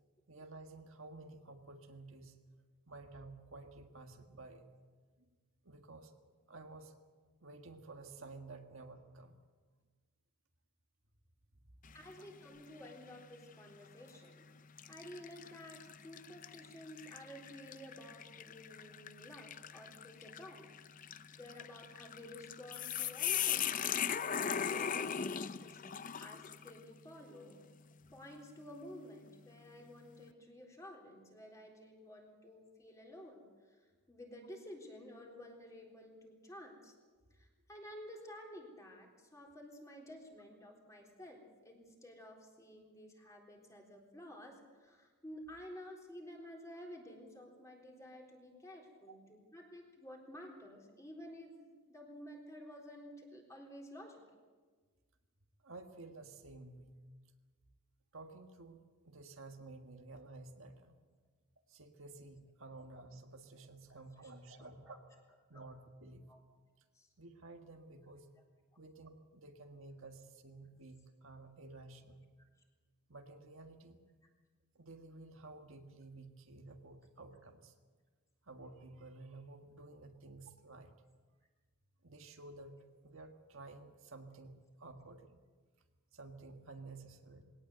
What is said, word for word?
realizing how many opportunities might have quietly passed by because I was waiting for a sign that never come. As we come to end of this conversation, I realize that superstitions aren't really about believing in luck or cricket dogs. They're about how we respond to anything. I still follow points to a movement where I wanted reassurance, where I didn't want to feel alone with a decision or vulnerable to chance. And understanding that softens my judgment of myself. Instead of seeing these habits as a flaws, n- I now see them as a evidence of my desire to be careful, to protect what matters, even if the method wasn't l- always logical. I feel the same way. Talking through this has made me realize that uh, secrecy around our superstitions come from fear, not belief. We hide them because we think they can make us seem weak or irrational. But in reality, they reveal how deeply we care about outcomes, about people, and about doing the things right. They show that we are trying something awkwardly, something unnecessary,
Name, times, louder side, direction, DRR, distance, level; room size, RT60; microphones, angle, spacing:
voice 1, 0.3-2.4 2.9-4.7 5.3-5.4 5.6-6.1 6.5-6.9 7.4-9.4 11.5-11.6 49.1-49.2 55.6-57.1 58.1-60.9 61.7-65.0 65.5-66.3 67.2-68.3 68.8-72.2 73.1-74.0 74.8-77.7 78.4-81.0 82.0-82.7 83.0-85.4 86.1-87.4, right 3 dB, 65° right, 4 dB, 1.7 m, -53 dB
sound 1, 11.8-12.3 12.8-13.0 13.9-14.2 14.8-26.8, left 8 dB, 35° left, 0.5 m, -39 dB
voice 2, 11.9-14.5 14.9-20.7 21.0-24.1 24.7-27.6 28.1-37.0 37.3-54.4 64.2-65.0 66.3-66.4 66.9-67.1, equal, 15° left, 0 dB, 3.8 m, -52 dB
21.5 x 18.0 x 8.0 m, 1.4 s
head